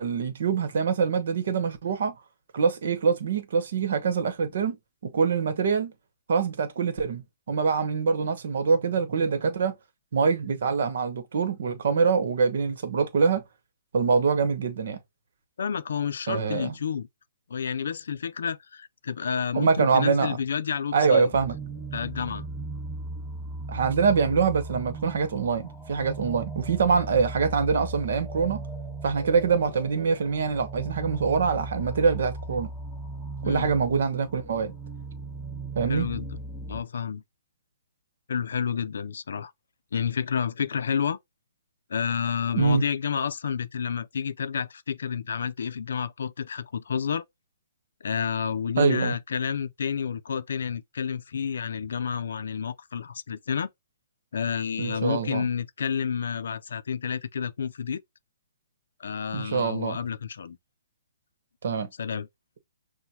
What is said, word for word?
اليوتيوب هتلاقي مثلا المادة دي كده مشروحة كلاس A كلاس B كلاس C هكذا لآخر الترم، وكل الماتيريال خلاص بتاعت كل ترم. هما بقى عاملين برضو نفس الموضوع كده لكل الدكاترة، مايك بيتعلق مع الدكتور والكاميرا وجايبين السبورات كلها، فالموضوع جامد جدا يعني. فاهمك، هو مش شرط آه اليوتيوب، هو يعني بس الفكرة تبقى هما ممكن كانوا تنزل عاملينها. الفيديوهات دي على الويب ايوه ايوه سايت فاهمك. بتاع الجامعة. احنا عندنا بيعملوها بس لما بتكون حاجات اونلاين، في حاجات اونلاين وفي طبعا آه، حاجات عندنا اصلا من ايام كورونا، فاحنا كده كده معتمدين مية في المية يعني لو عايزين حاجه مصوره على ح- الماتيريال بتاعت كورونا، كل حاجه امم موجوده عندنا، كل المواد. حلو فاهمني؟ جدا. اه فاهم. حلو حلو جدا الصراحة، يعني فكرة فكرة حلوة. آه امم مواضيع الجامعة أصلا بت... لما بتيجي ترجع تفتكر أنت عملت إيه في الجامعة بتقعد تضحك وتهزر. آه ايوه ولينا ايوه كلام تاني ولقاء تاني هنتكلم فيه عن الجامعة وعن المواقف اللي حصلت لنا. ان آه شاء الله. ممكن نتكلم آه، بعد ساعتين ثلاثة كده أكون فضيت. ان شاء آه الله. وأقابلك إن شاء الله. تمام. سلام.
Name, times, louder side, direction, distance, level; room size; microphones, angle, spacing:
voice 1, 0.0-2.2 2.5-4.8 5.0-5.9 6.3-7.2 7.5-9.7 10.1-13.4 13.9-15.0 16.3-16.7 19.5-20.4 20.9-21.6 23.7-28.7 29.0-32.7 33.5-34.7 35.7-36.1 42.6-42.8 48.8-49.1 54.8-55.5 59.3-60.0 61.6-61.9, right 5 dB, 55° right, 1.0 m, -24 dB
voice 2, 15.6-17.1 17.5-21.3 21.9-22.4 33.4-33.7 35.9-36.4 36.7-37.2 38.3-39.5 39.9-41.2 41.9-47.2 48.0-53.7 54.3-58.0 59.0-60.6 62.0-62.3, left 7 dB, 70° left, 0.4 m, -30 dB
sound 1, 21.3-36.8, right 2 dB, ahead, 0.5 m, -37 dB
6.2 x 2.2 x 2.8 m
hypercardioid pair, 165°, 0 cm